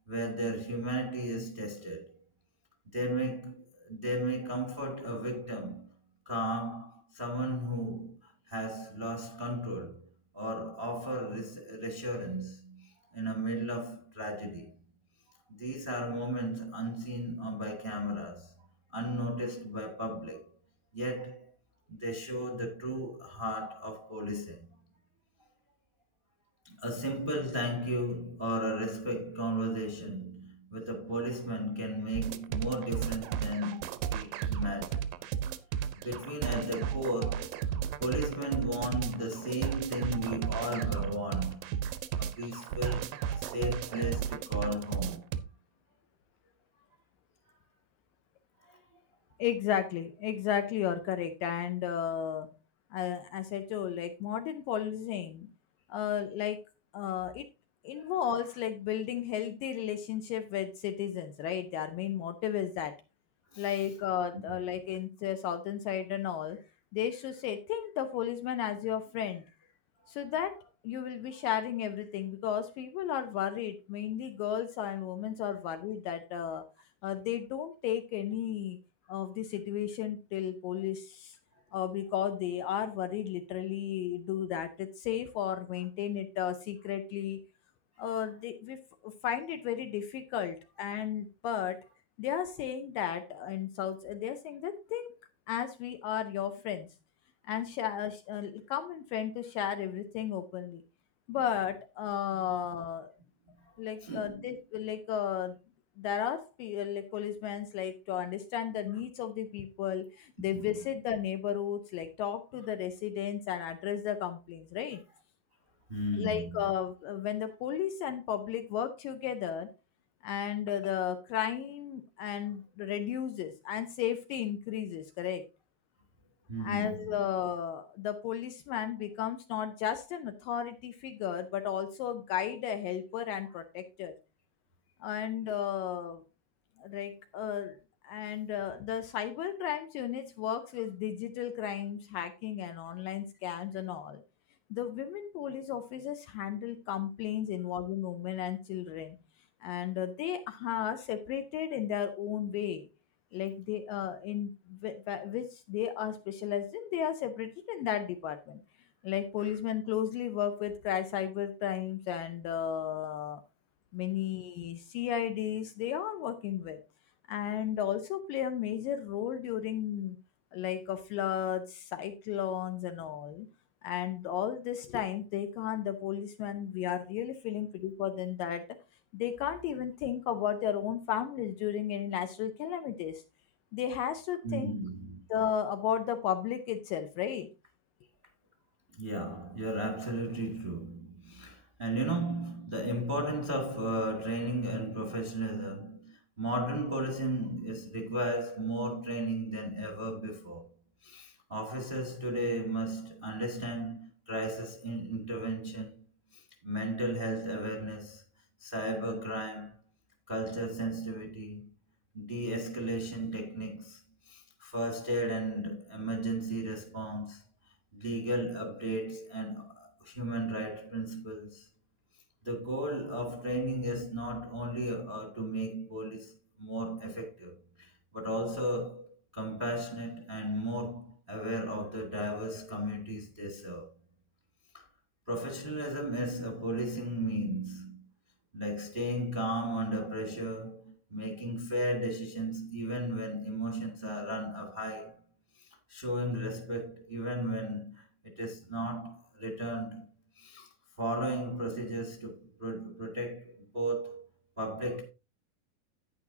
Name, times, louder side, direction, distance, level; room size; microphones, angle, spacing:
voice 1, 0.1-2.1 2.9-5.9 6.2-10.1 10.3-14.7 15.5-18.5 18.9-20.5 20.9-21.5 21.9-24.7 26.6-35.1 36.0-37.6 38.0-41.9 42.2-45.2 48.7-48.8 58.0-58.1 63.5-63.7 64.5-64.6 104.0-104.4 110.5-110.8 115.9-116.6 126.5-127.2 184.4-185.2 188.9-200.6 201.0-206.0 206.3-208.2 208.6-209.8 210.3-211.7 212.1-214.0 214.2-217.4 217.9-221.7 222.4-233.9 234.7-234.8 235.3-238.0 238.5-245.2 245.9-250.0 250.4-250.7 251.0-254.2 254.6-255.0, right 1 dB, 35° right, 0.8 m, -35 dB
sound 1, 32.1-45.4, right 8 dB, 75° right, 2.2 m, -34 dB
voice 2, 49.4-52.5 52.9-55.5 55.9-56.6 56.9-57.5 57.8-63.0 63.6-66.6 66.9-69.4 70.1-70.6 70.8-76.7 77.0-78.8 79.1-81.3 81.7-87.4 88.0-91.8 92.2-95.1 95.5-96.9 97.5-100.8 101.3-103.1 103.8-105.6 106.0-115.0 116.1-119.7 120.2-125.4 126.6-134.1 135.0-136.2 136.8-137.8 138.0-144.2 144.7-149.2 149.6-152.9 153.3-158.6 159.0-163.4 163.9-166.8 167.3-170.2 170.5-173.5 173.8-178.6 179.1-183.2 183.7-184.7 185.3-187.5, left 10 dB, 75° left, 2.1 m, -34 dB
11.0 x 9.3 x 2.7 m
omnidirectional pair, 4.5 m